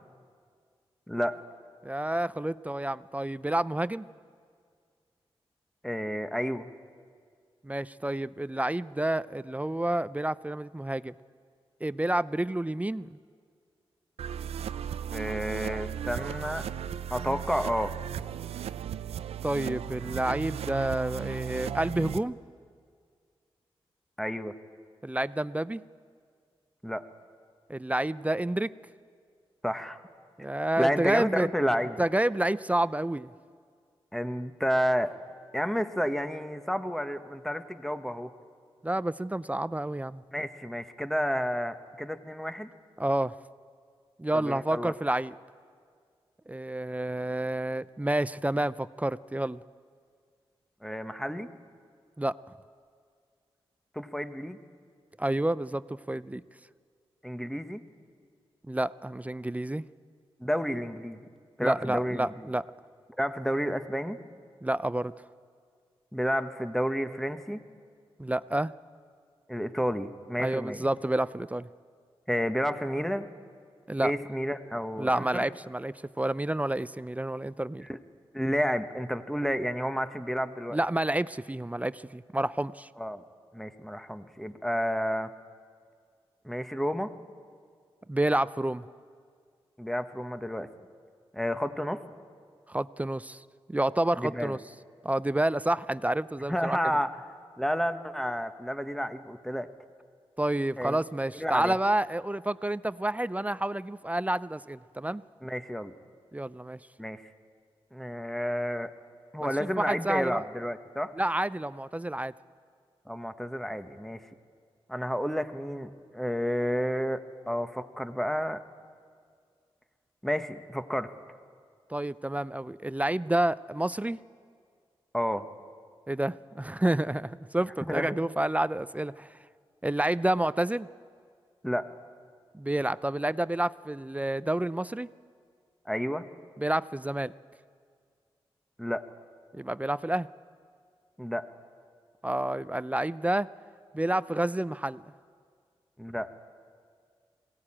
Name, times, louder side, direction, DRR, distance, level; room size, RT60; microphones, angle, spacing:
voice 1, 1.1-1.4 5.8-6.7 15.1-16.6 17.1-17.9 24.2-24.5 26.8-27.0 29.6-30.0 30.8-32.0 34.1-35.1 35.5-38.3 40.3-42.7 44.3-44.9 50.8-51.5 53.9-54.6 57.2-57.8 60.4-61.2 61.6-62.3 63.2-64.2 66.1-67.6 69.5-70.8 72.3-73.3 74.0-75.4 77.8-78.0 78.3-80.8 83.0-83.2 83.5-85.3 86.4-87.1 89.8-90.7 91.3-92.0 94.2-94.6 96.5-97.1 97.6-99.7 100.8-101.0 101.4-101.7 105.4-105.9 107.0-107.2 107.9-108.9 109.3-111.1 113.1-114.2 114.9-117.2 117.5-118.6 120.2-121.1 125.1-125.5 127.9-128.1 131.6-131.9 135.8-136.2 138.8-139.0 141.2-141.5 146.0-146.3, equal, 5° left, 9 dB, 1.2 m, -30 dB
voice 2, 1.8-4.1 7.6-11.1 11.8-13.2 19.4-22.4 25.0-25.8 27.7-28.7 30.4-31.5 32.0-33.3 38.8-40.2 43.0-43.3 44.2-45.4 46.5-49.6 52.2-52.4 55.2-56.4 58.7-59.8 61.6-62.6 64.6-65.1 68.2-68.7 70.4-71.7 73.9-74.1 75.0-77.9 80.7-82.9 88.1-88.9 92.7-93.4 93.7-94.6 95.0-96.8 100.4-105.2 106.3-106.8 109.4-109.5 109.8-110.5 111.2-112.3 121.9-124.2 126.1-129.4 129.8-130.9 132.5-135.1 136.6-137.3 139.5-140.3 142.2-143.5 143.9-145.0, right 1 dB, 15° right, 16 dB, 0.5 m, -29 dB
sound 1, 14.2-22.2, right 9 dB, 90° right, 0.5 m, -36 dB
21.0 x 17.0 x 8.8 m, 2.1 s
cardioid pair, 50°, 10 cm